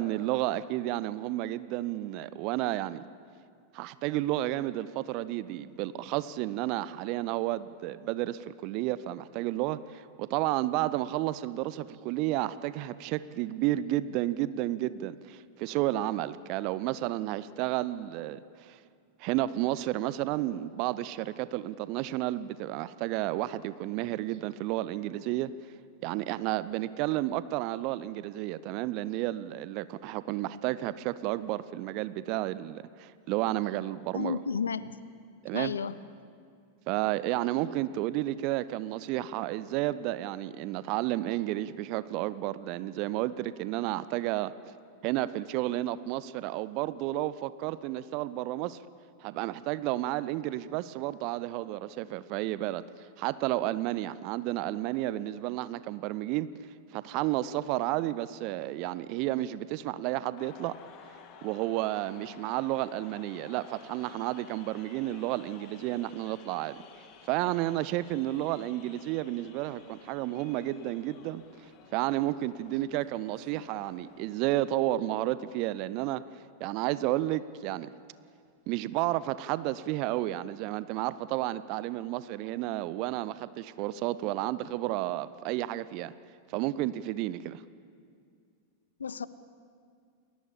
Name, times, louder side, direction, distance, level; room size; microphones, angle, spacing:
voice 1, 0.0-3.0 3.7-18.8 19.2-25.5 26.0-34.4 35.4-35.7 36.9-44.5 45.0-48.8 49.2-52.8 53.2-56.5 56.9-60.8 61.4-66.8 67.3-71.4 71.9-76.2 76.6-77.9 78.7-86.1 86.5-87.6, right 15 dB, 45° right, 0.7 m, -31 dB
voice 2, 34.1-35.0 35.5-36.0 89.0-89.3, left 6 dB, 70° left, 0.8 m, -32 dB
discontent people, 60.4-74.6, left 7 dB, 40° left, 2.2 m, -53 dB
30.0 x 20.5 x 7.3 m
figure-of-eight pair, 90°, 0 cm